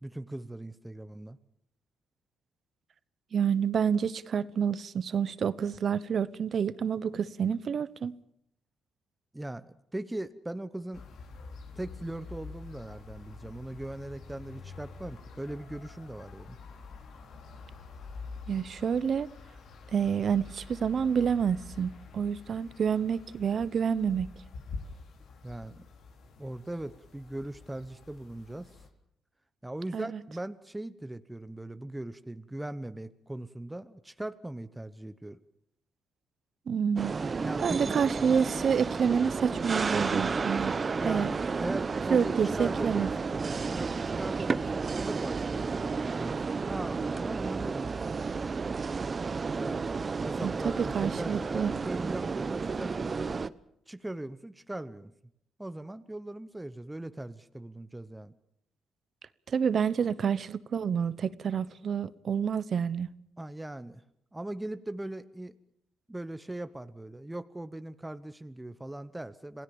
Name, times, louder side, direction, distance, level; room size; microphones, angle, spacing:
voice 1, 0.0-1.4 9.3-11.0 11.8-16.6 25.4-25.8 26.4-28.7 29.6-35.4 37.4-38.0 41.0-48.3 49.5-49.8 50.2-53.5 53.9-55.1 55.6-58.3 63.4-64.0 64.3-65.5 66.1-69.6, right 1 dB, 10° right, 1.0 m, -39 dB
voice 2, 3.3-8.1 18.5-19.3 19.9-24.3 29.9-30.2 36.7-37.1 37.6-40.7 41.0-41.3 42.1-43.1 50.4-51.7 59.5-63.1, right 7 dB, 50° right, 1.0 m, -28 dB
sound 1, 10.9-28.9, left 4 dB, 70° left, 3.7 m, -47 dB
sound 2, 37.0-53.5, right 4 dB, 35° right, 0.8 m, -32 dB
27.0 x 17.0 x 7.1 m
cardioid pair, 90°, 0 cm